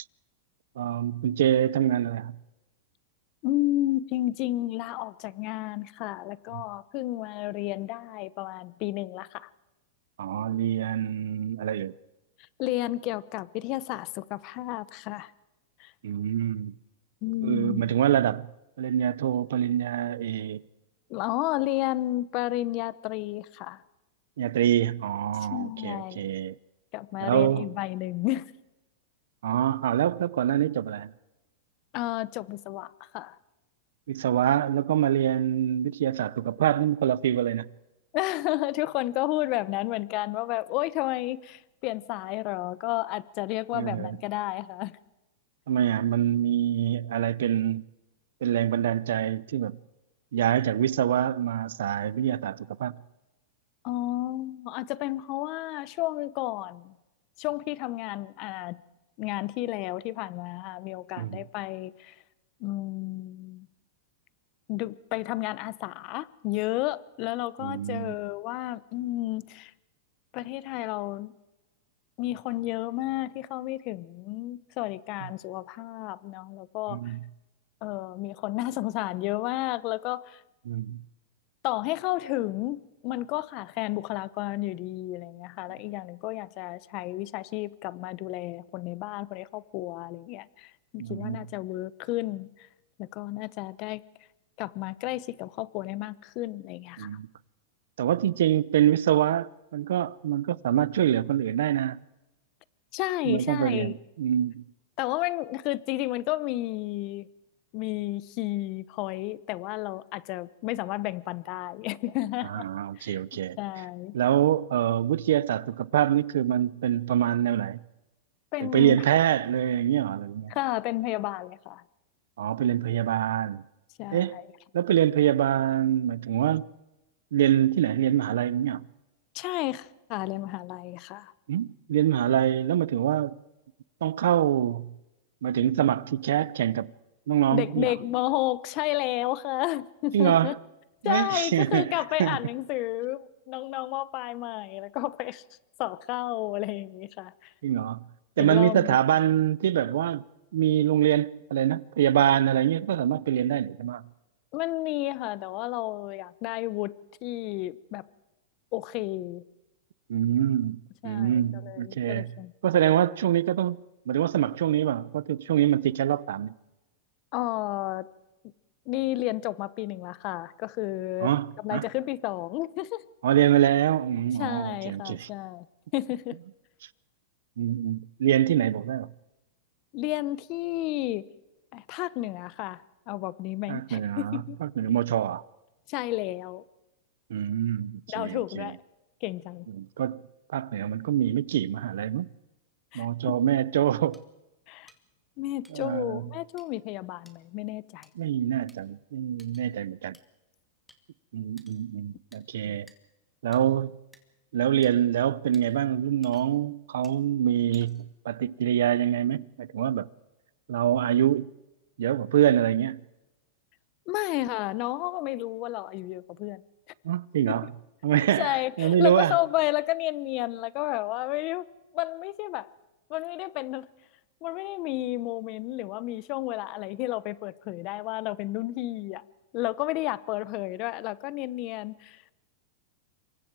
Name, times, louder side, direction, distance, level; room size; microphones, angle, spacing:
voice 1, 0.8-2.4 10.2-11.9 16.0-16.7 17.4-18.5 18.8-20.6 24.4-26.5 27.2-27.7 29.4-31.1 34.1-37.7 43.7-44.2 45.7-47.8 48.4-49.8 50.3-53.0 61.2-61.4 67.6-68.1 76.9-77.2 80.7-81.0 91.0-91.4 97.0-97.3 98.0-102.0 103.3-104.6 112.5-113.6 114.1-117.8 118.6-120.5 122.4-123.6 124.1-124.4 124.7-126.7 127.3-128.9 131.5-133.4 134.0-134.9 135.4-136.9 137.3-137.9 140.1-140.5 141.0-141.9 142.2-142.4 147.6-148.0 148.4-150.2 150.5-154.1 160.1-162.3 162.6-163.8 164.1-166.5 171.2-171.5 171.7-171.8 173.2-175.3 177.6-179.1 183.7-185.4 187.3-188.7 189.7-190.2 190.5-192.3 192.9-194.2 195.7-196.2 198.2-200.2 201.3-202.9 203.4-204.0 204.5-210.1 210.7-211.5 212.0-213.0 217.0-217.7 218.0-219.4, right 11 dB, 85° right, 0.7 m, -25 dB
voice 2, 3.4-9.5 12.6-15.3 15.8-15.9 17.2-18.0 21.1-23.8 25.5-26.3 26.9-28.5 31.9-33.4 38.1-45.0 53.8-56.9 57.4-58.8 59.2-62.2 62.6-63.7 64.7-69.7 70.3-71.3 72.2-77.2 77.8-80.4 81.6-92.7 93.0-94.0 94.6-97.1 102.9-103.9 105.0-107.3 107.7-112.7 113.0-113.2 113.6-114.1 118.5-119.0 120.5-121.8 124.0-124.5 129.3-131.3 137.5-140.5 141.0-145.4 145.8-147.5 148.4-149.0 154.5-156.9 157.2-158.1 158.7-159.4 161.0-162.5 167.3-168.1 168.9-173.0 174.4-175.7 175.9-176.4 179.9-181.3 181.7-184.6 185.9-186.6 188.1-188.8 189.2-189.7 192.9-193.4 194.7-194.9 195.4-198.1 214.1-216.6 217.5-217.7 218.4-221.7 221.9-222.7 223.1-223.9 224.4-229.2 229.5-232.3, left 17 dB, 45° left, 0.9 m, -32 dB
sound 1, 194.1-194.2 194.9-195.0 195.6-195.9 196.6-196.7 197.3-197.4 198.0-198.1 198.7-198.8 199.4-199.7 200.1-200.2 200.9-201.0 201.6-201.8 202.3-202.4 202.9-203.0 203.5-203.6 204.1-204.2 204.8-204.9 205.5-205.6 206.2-206.6 207.0-207.2 207.7-208.1, left 1 dB, 5° left, 2.3 m, -57 dB
27.5 x 23.5 x 4.7 m
supercardioid pair, 145°, 0 cm